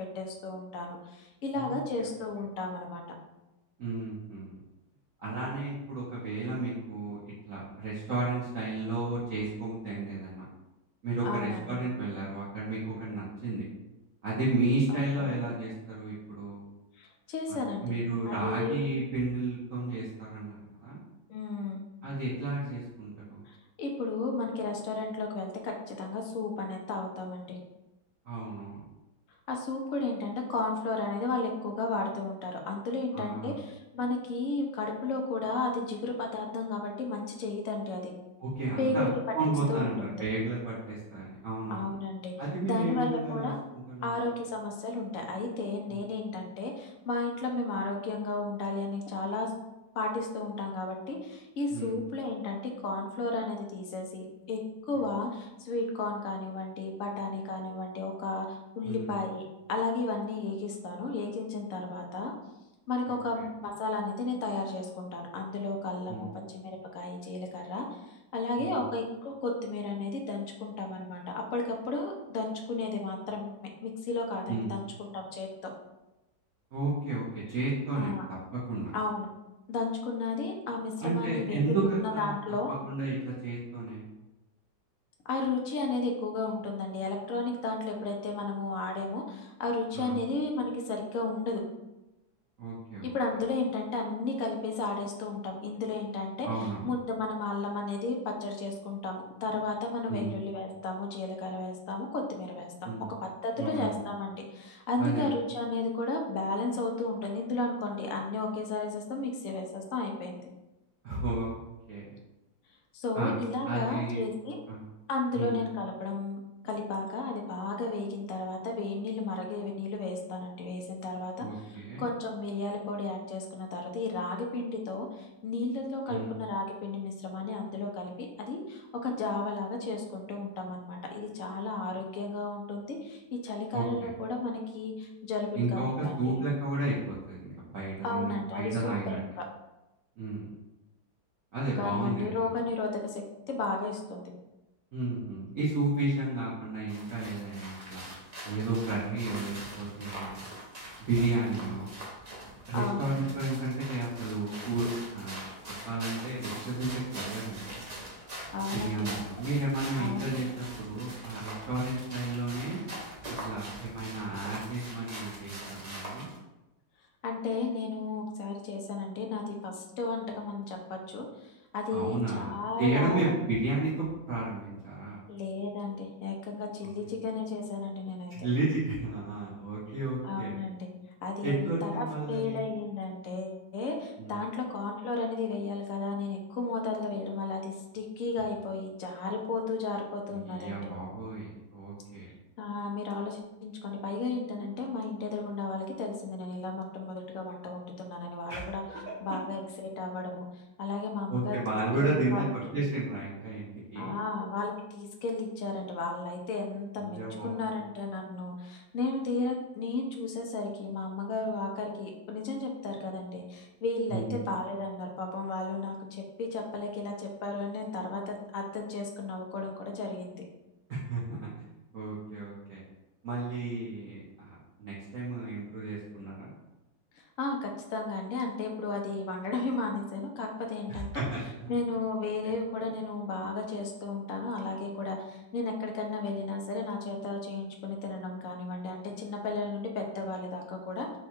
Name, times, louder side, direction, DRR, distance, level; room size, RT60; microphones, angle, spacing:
voice 1, 0.0-3.0 11.2-11.8 14.9-15.4 17.0-17.9 18.3-18.9 21.3-21.8 23.5-27.6 29.5-38.1 38.8-39.1 39.5-40.2 41.7-42.3 42.6-43.6 44.0-49.5 49.9-54.6 54.9-59.4 59.7-62.3 62.9-75.7 78.0-78.3 78.9-79.3 79.7-81.6 81.9-82.8 85.3-91.6 93.0-102.9 103.2-110.4 112.9-114.6 115.1-136.3 138.0-139.2 141.8-144.3 152.7-153.3 158.5-159.1 159.9-160.3 167.2-173.3 175.3-178.5 180.2-180.9 181.2-190.9 192.6-198.8 199.2-200.5 200.8-202.4 202.7-202.9 203.9-220.4 227.2-231.2 231.7-241.2, left 3 dB, 65° left, 2 dB, 0.8 m, -34 dB
voice 2, 3.8-4.6 5.2-10.4 11.0-13.6 14.2-16.6 17.8-21.0 22.0-23.4 28.2-28.8 33.1-33.6 38.4-41.9 42.4-43.5 43.9-44.2 45.9-46.0 51.7-52.0 54.9-55.0 58.8-59.1 63.1-63.2 66.1-66.3 68.6-68.8 74.5-74.7 76.7-78.1 78.5-78.9 81.0-82.3 82.8-84.0 89.9-90.2 92.6-93.1 96.4-96.9 100.1-100.3 102.8-103.1 103.6-104.0 105.0-105.3 111.0-111.6 111.9-112.2 113.1-113.3 113.6-114.2 114.7-114.8 115.3-115.6 121.4-122.1 126.1-126.3 133.7-134.1 135.5-139.2 140.2-140.5 141.5-142.5 144.9-148.0 148.4-150.4 151.0-151.9 152.7-155.5 155.9-157.6 158.7-162.8 163.4-166.2 171.9-172.5 172.8-175.2 178.3-180.6 181.4-182.6 184.2-184.4 190.3-192.3 198.5-199.0 201.3-204.2 207.0-207.8 214.1-214.4 220.9-221.6 221.9-222.8 223.2-226.5 230.9-231.7, right 2 dB, 55° right, -7 dB, 1.1 m, -32 dB
sound 1, 146.9-166.4, right 1 dB, 35° right, 0.6 m, -43 dB
4.5 x 2.3 x 4.3 m, 0.98 s
omnidirectional pair, 2.1 m